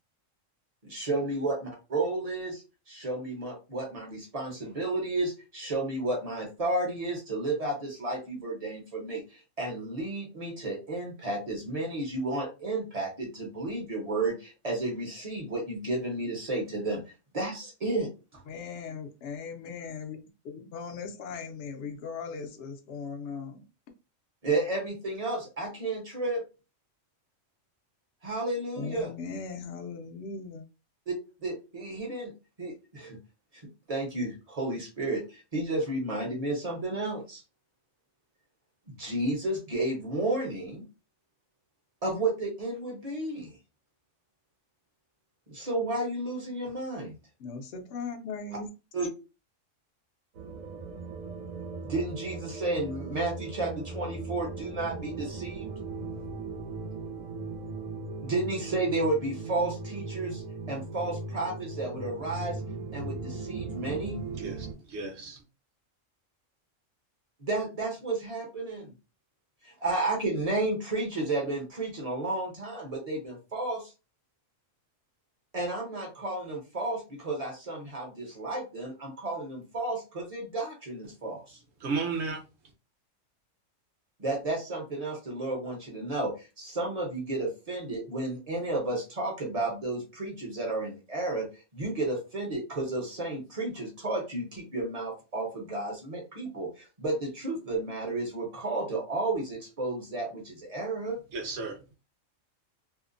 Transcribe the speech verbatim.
Show me what my role is. Show me my, what my responsibility is. Show me what my authority is to live out this life you've ordained for me. And lead me to impact as many as you want impacted to believe your word as they receive what you've given me to say to them. That's it. Man, amen. Keep on assignment regardless of what's going on. Everything else, I can't trip. Hallelujah. Amen. Hallelujah. The, the, he didn't, he, thank you, Holy Spirit. He just reminded me of something else. Jesus gave warning of what the end would be. So why are you losing your mind? No surprise. Didn't Jesus say in Matthew chapter twenty-four, do not be deceived? Didn't he say there would be false teachers and false prophets that would arise and would deceive many? Yes, yes. That, that's what's happening. I, I can name preachers that have been preaching a long time, but they've been false. And I'm not calling them false because I somehow dislike them. I'm calling them false because their doctrine is false. Come on now. That, that's something else the Lord wants you to know. Some of you get offended when any of us talk about those preachers that are in error. You get offended because those same preachers taught you to keep your mouth off of God's people. But the truth of the matter is we're called to always expose that which is error. Yes, sir.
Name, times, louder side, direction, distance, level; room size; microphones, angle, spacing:
voice 1, 0.9-17.0 17.3-18.4 24.4-26.4 28.2-29.1 31.1-31.2 31.4-32.3 32.6-33.2 33.9-37.4 39.0-40.8 42.0-43.5 45.5-47.1 48.9-49.1 51.8-55.7 58.2-62.6 62.9-64.2 67.4-68.9 69.6-73.9 75.5-81.6 84.2-91.5 91.7-101.2, right 2 dB, 35° right, 0.8 m, -32 dB
voice 2, 18.5-23.7 28.8-30.7 47.4-48.7, left 5 dB, 65° left, 0.8 m, -38 dB
sound 1, 50.4-64.7, right 4 dB, 90° right, 1.0 m, -38 dB
voice 3, 64.4-65.4 81.8-82.4 101.3-101.8, right 4 dB, 65° right, 0.9 m, -33 dB
2.7 x 2.1 x 2.5 m
omnidirectional pair, 1.3 m